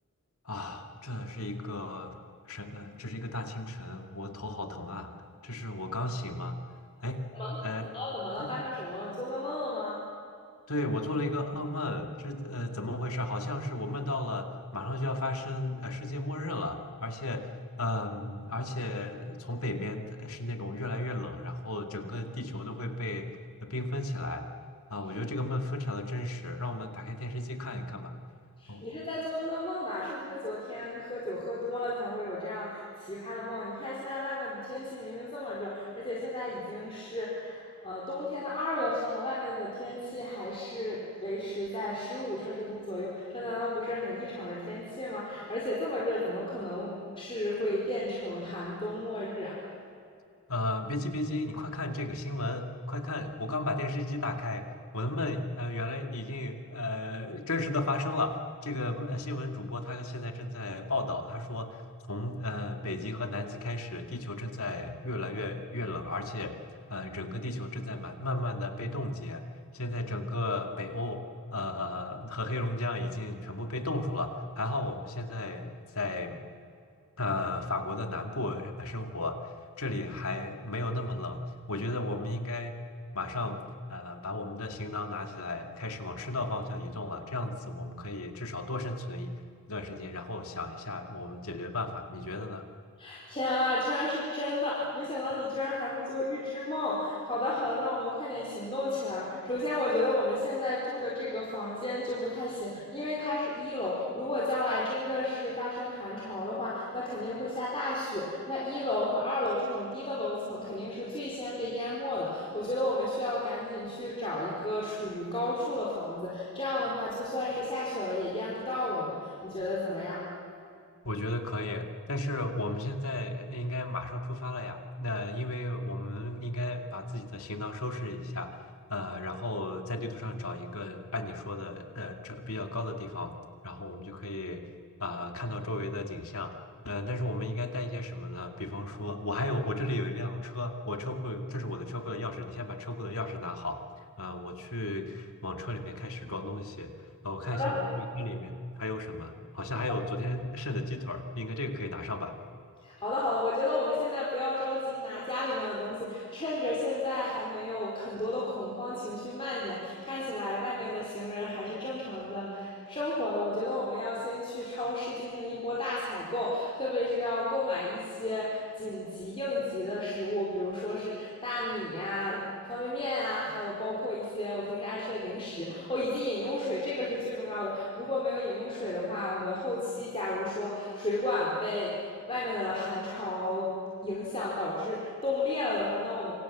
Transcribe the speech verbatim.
啊，这是一个什么？这是一个大清晨，我头好疼啊！这是我刚醒吗？哎，呃，哦，怎么了？发生什么了？做噩梦了吗？对，我做了一个噩梦，这呃怎么回事？好像是我梦到了马上就要发生呃世界末日了，而且嗯、而且从北边是那种越来越冷，然后整个地球都会被呃冰封起来啊！我觉得这个梦非常的真实，让我们打开电视机看一看吧。哦。你是在做噩梦吧？是不是昨天喝酒喝多了才会有这样奇葩的梦？你看现在外面天气明明这么热，而且现在已经是呃冬天的二月份了，外面的天气还是维持在十五摄氏度左右，这难道不是很异常的天气吗？而且这么热，怎么可能是会变成寒冬末日啊？呃，别急别急，你快看这个新闻，快看！我刚把电视机打开，我的梦呃原来已经呃真实的发生了。这个呃新闻主播他现在正在报道，他说从呃北极和南极开始，地球正在越来越越冷，而且呃整个地球正在慢慢慢的被冻结。现在整个北欧呃和黑龙江已经全部被冻住了，还好我们现在在呃法国的南部生活。这里还没有那么冷，我觉得我们应该马上呃把我们的行囊拿起来，开始往赤道方向移动了。这样子我们可以至少多生存一段时间，然后想一下我们解决办法。你觉得呢？天啊，居然是真的！没想到你居然还会做预知梦。好的，好的，那我们快点行动起来。首先，我觉得我们现在住的这个房间就不太行，因为它是一楼。如果将来真的是发生寒潮的话，那肯定会下大雪。那一楼和二楼这种低的楼层肯定是最先被淹没的。我觉得我们需要赶紧去找一个属于高处的房子，这样的话，就算是下雪了也淹不到我们。你觉得怎么样？我觉得可以，但是我们现在应该马上出发了呀。那因为我们应该把自己的行囊收拾一下，呃，然后在地图上找一个按你说的呃这比较高的地方，然后我们就可以啊、看到周围的景象。呃，但是我们应该带一些什么呢？比方说，我还有我这里有一辆车，我车库这是我的车库的钥匙，你先把车库的钥匙拿好，啊、我去往车里面开始装东西。呃，我看一下我这个车里面还有什么。好像还有昨天剩的鸡腿儿，应该这个可以拿上吧？好的，好的，我觉得我们现在不要着急拿家里面的东西，趁着现在还没有很多的恐慌情绪蔓延，看起来外面的行人还是正常的生活的。我觉得我们要先去超市进行一波大采购，特别是要购买一些紧急应急的食物，比如说是大米呀、方便面啊，还有包括一些我最爱吃的零食哦，以及饮用水，这个是最重要的。如果没有饮用水的话，我们后期假如说水管被外面的寒潮影响导致冻裂了的话，那我们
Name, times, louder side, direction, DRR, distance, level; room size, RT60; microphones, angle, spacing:
voice 1, 0.4-2.2 2.5-5.1 5.4-6.6 7.0-7.4 7.6-7.9 8.4-8.5 10.7-17.5 17.8-24.5 24.9-28.1 28.7-28.9 50.5-66.6 66.9-69.5 69.7-76.4 77.2-81.4 81.7-82.8 83.1-83.6 83.9-92.6 121.0-133.3 133.6-134.6 135.0-136.6 136.8-143.8 144.2-152.4, left 2 dB, 80° left, 5 dB, 2.4 m, -34 dB
voice 2, 7.9-10.0 28.6-49.6 93.0-120.3 147.5-147.7 152.8-183.7 184.0-186.3, left 1 dB, 25° left, -5 dB, 4.4 m, -33 dB
27.0 x 26.5 x 7.3 m, 2.4 s
head